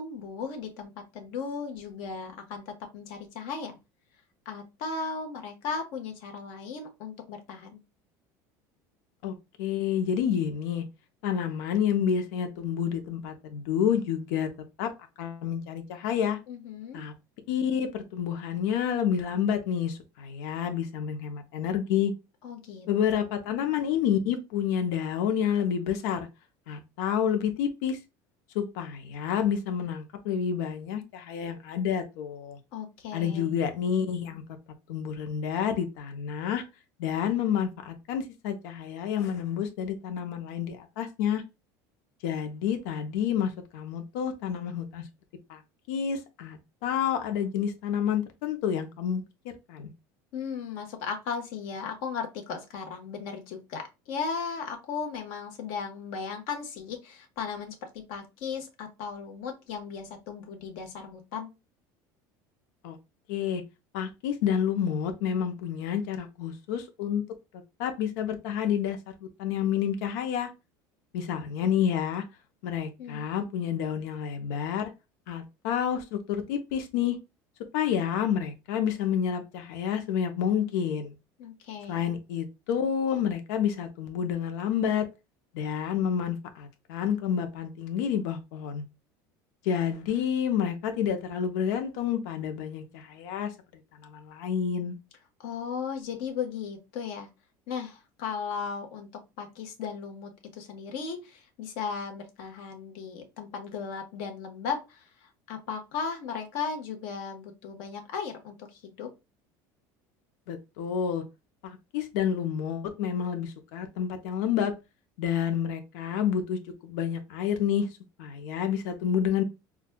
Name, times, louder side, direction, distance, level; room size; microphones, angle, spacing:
voice 1, 0.0-3.8 4.4-7.8 16.5-17.0 22.4-22.9 23.1-23.3 32.7-33.5 50.3-61.5 73.0-73.3 81.4-82.1 95.4-97.3 97.7-109.1, left 5 dB, 60° left, 1.2 m, -36 dB
voice 2, 9.2-10.8 11.2-14.5 14.8-14.9 15.2-16.4 16.9-17.1 17.5-22.1 22.9-26.3 26.7-28.0 28.5-32.6 33.1-34.4 34.9-36.6 37.0-41.4 42.2-45.0 45.5-45.6 45.9-49.2 49.7-49.9 62.8-63.0 63.3-63.6 63.9-67.2 67.8-69.0 69.4-70.5 71.1-72.2 72.6-74.9 75.3-77.2 77.7-81.1 81.9-85.1 85.5-88.8 89.6-93.5 94.0-95.0 110.5-111.2 111.6-114.7 115.2-117.9 118.2-119.4, left 8 dB, 90° left, 0.7 m, -29 dB
5.9 x 2.3 x 2.2 m
cardioid pair, 170°, 9 cm